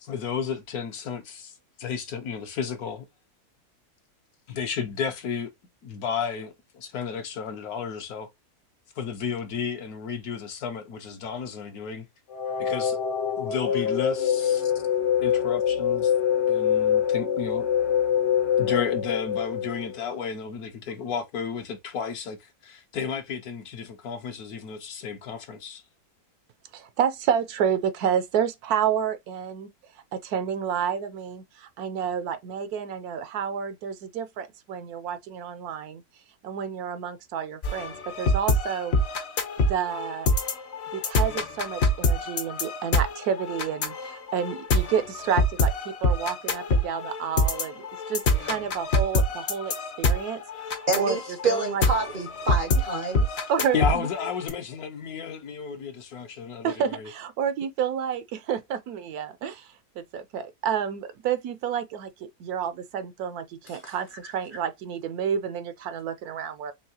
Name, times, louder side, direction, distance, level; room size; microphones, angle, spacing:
voice 1, 0.0-1.5 1.8-3.1 4.5-5.5 5.8-8.3 9.0-12.0 12.6-13.0 13.4-14.7 15.2-16.1 16.5-17.7 18.6-25.8 53.7-57.1, left 6 dB, 65° left, 1.3 m, -32 dB
sound 1, 12.3-20.3, left 9 dB, 90° left, 1.7 m, -25 dB
voice 2, 26.7-29.7 30.1-36.0 36.4-39.0 39.6-40.3 40.9-50.4 50.7-51.2 51.5-51.8 53.5-54.1 56.6-62.1 62.4-66.7, right 8 dB, 75° right, 1.0 m, -30 dB
sound 2, 37.6-54.5, left 2 dB, 50° left, 0.9 m, -25 dB
voice 3, 50.9-53.4 63.8-63.9, right 3 dB, 50° right, 0.6 m, -28 dB
4.7 x 3.0 x 2.8 m
omnidirectional pair, 1.7 m